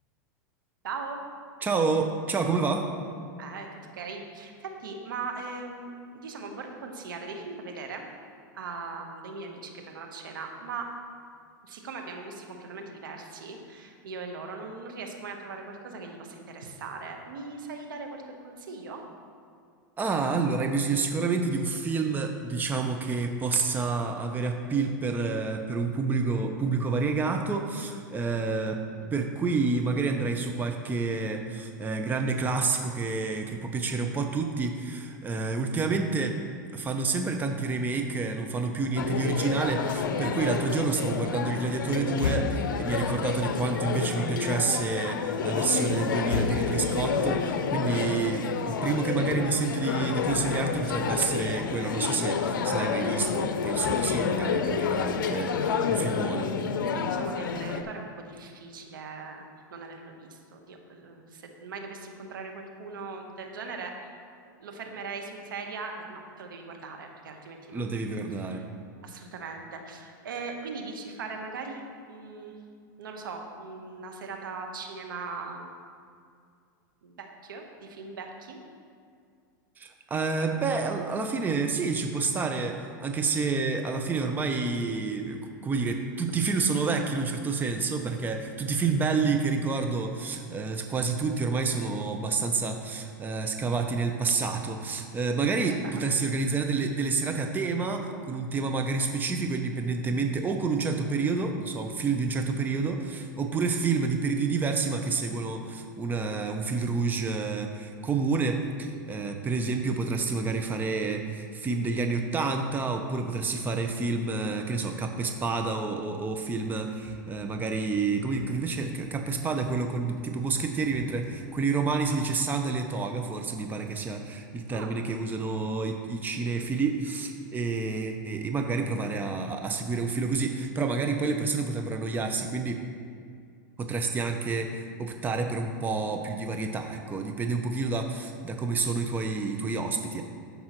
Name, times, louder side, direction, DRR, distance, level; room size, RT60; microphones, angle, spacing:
voice 1, 0.8-1.2 3.4-8.0 8.5-10.9 11.6-19.0 29.0-29.3 56.0-56.4 56.9-59.4 59.7-63.9 64.6-68.1 68.5-68.7 69.0-72.5 73.0-75.7 77.0-78.6 95.7-95.9 124.7-124.9, right 4 dB, 85° right, 3 dB, 1.1 m, -40 dB
voice 2, 1.6-2.9 20.0-28.8 29.1-36.3 36.7-56.5 67.7-68.6 79.8-132.8 133.8-140.2, right 4 dB, 15° right, 4 dB, 0.7 m, -29 dB
sound 1, 39.0-57.8, left 6 dB, 80° left, 0.6 m, -29 dB
sound 2, 116.4-121.5, equal, 65° right, 2.2 m, -47 dB
13.5 x 5.4 x 3.0 m, 2.3 s
hypercardioid pair, 110°, 11 cm